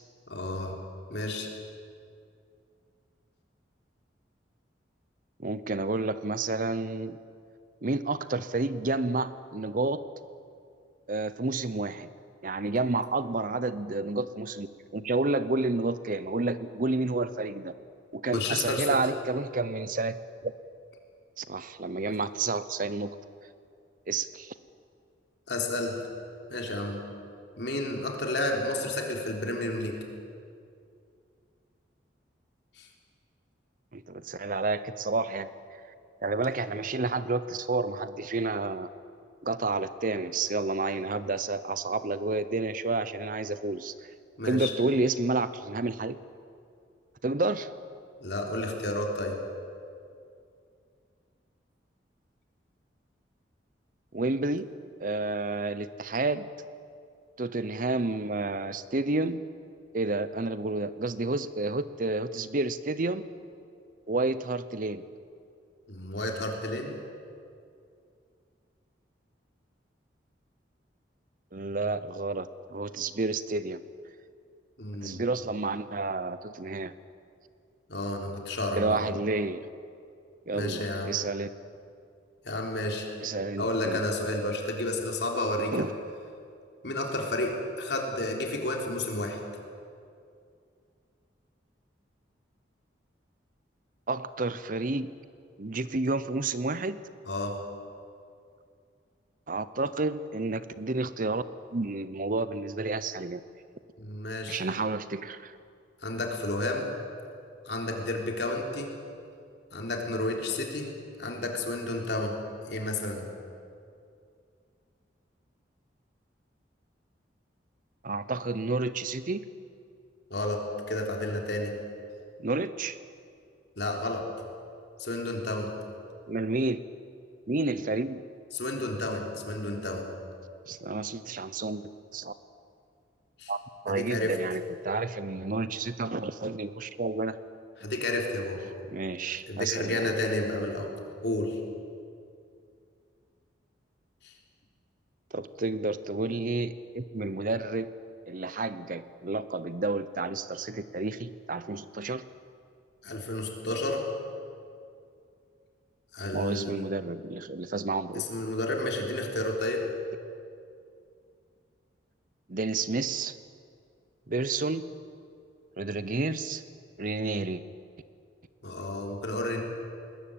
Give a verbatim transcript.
اه ماشي. ممكن اقول لك مثلا، مين اكتر فريق جمع نقاط آه، في موسم واحد؟ يعني جمع اكبر عدد نقاط في موسم واحد، ومش هقول لك قول لي النقاط كام، اقول لك قول لي مين هو الفريق ده. وكان مانشستر اسهلها عليك سيتي. كمان، كان من سنه. صح، لما جمع تسعة وتسعين نقطه. اسال. اسال. ماشي يا عم. مين اكتر لاعب مصري سجل في البريمير ليج؟ انت بتسال عليا كده صراحه يعني. خلي بالك احنا ماشيين لحد دلوقتي صفار، ما حد فينا قطع على التاني. بس يلا معانا، هبدا أس- اصعب لك جوه الدنيا شويه عشان انا عايز افوز. تقدر ماشي. تقول لي اسم ملعب توتنهام الحالي؟ هتقدر؟ لا قول لي اختيارات طيب. ويمبلي، آه الاتحاد، توتنهام آه ستاديوم. ايه ده انا اللي بقوله ده؟ قصدي هوز آه، هوت آه، هوت سبير ستاديوم، وايت هارت لين. وايت هارت لين. لا غلط، هوت سبير ستاديوم. هوت سبير اصلا معناها توتنهام. اه انا ما كنتش اعرف كده واحد المعلومة. ليا. ماشي يا يلا عم. اسال انت. يا عم ماشي. اسال انت. اقول لك انا سؤال بقى عشان تجيب اسئله صعبه اوريك انا. مين اكتر فريق خد جه في جوان في موسم واحد؟ اكتر فريق جي في يوم في موسم واحد؟ اه. اعتقد انك تديني اختيارات، الموضوع بالنسبه لي اسهل يعني، ماشي. عشان احاول افتكر. عندك فلوهام، عندك ديربي كاونتي، عندك نورويتش سيتي، عندك سويندون تاون. ايه مثلا؟ اعتقد نوريتش سيتي. غلط، كده تعادلنا تاني. نوريتش. لا غلط. سويندون تاون. من مين؟ مين الفريق؟ سويندون تاون. سويندون تاون. بس انا ما سمعتش عن سون صعب اديك جدا عرفت. يعني. كنت عارف ان نوريتش سيتي اكتر فريق بيخش فيها البلد. اديك عرفت يا بابا. ماشي اديك اسال رجعنا انت. تاني بقى من الاول. قول. طب تقدر تقول لي اسم المدرب اللي حقق لقب الدوري بتاع ليستر سيتي التاريخي بتاع ألفين وستاشر؟ ألفين وستاشر. ما هو اسم ال... المدرب اللي اللي فاز معاهم بال- اسم المدرب ماشي، اديني اختيارات طيب. دين سميث، بيرسون، رودريجيرز، رينيري. اه ممكن اقول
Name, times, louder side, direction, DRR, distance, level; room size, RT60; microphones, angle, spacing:
voice 1, 0.3-0.8 1.1-1.5 18.3-19.0 25.5-26.0 26.5-27.0 27.6-30.0 32.8-32.9 44.4-44.7 48.2-49.4 65.9-67.0 74.8-75.2 77.9-79.0 80.5-81.2 82.4-83.1 83.6-85.9 86.8-89.4 97.3-97.6 104.0-104.6 106.0-106.9 107.7-108.9 109.7-110.9 111.2-112.4 112.7-113.3 120.3-121.8 123.8-124.3 125.0-125.7 128.5-130.1 133.4-133.5 133.9-134.4 137.8-138.6 139.5-140.9 141.2-141.6 144.2-144.3 153.0-154.1 156.1-156.9 158.1-159.9 168.6-169.6, left 1 dB, 65° left, 1 dB, 3.7 m, -31 dB
voice 2, 5.4-7.2 7.8-10.0 11.1-12.1 12.4-14.7 14.9-17.7 18.1-20.2 20.4-20.5 21.4-23.1 24.1-24.5 33.9-35.5 36.2-38.9 39.4-44.1 44.4-46.2 47.2-47.7 54.1-54.7 55.0-56.5 57.4-59.4 59.9-63.2 64.1-65.0 71.5-73.8 75.0-76.9 78.8-79.7 80.5-81.5 83.2-84.0 85.7-85.9 94.1-95.1 95.6-97.0 99.5-101.4 101.7-103.4 104.5-105.6 118.0-119.4 122.4-123.0 126.3-126.8 127.5-128.2 130.7-131.8 132.1-132.3 133.5-133.6 133.8-137.4 138.9-140.0 145.3-147.9 148.3-152.2 156.3-158.2 162.5-163.3 164.3-164.9 165.8-166.6 167.0-167.6, right 3 dB, 50° right, 14 dB, 0.8 m, -30 dB
20.5 x 20.5 x 8.8 m, 2.4 s
head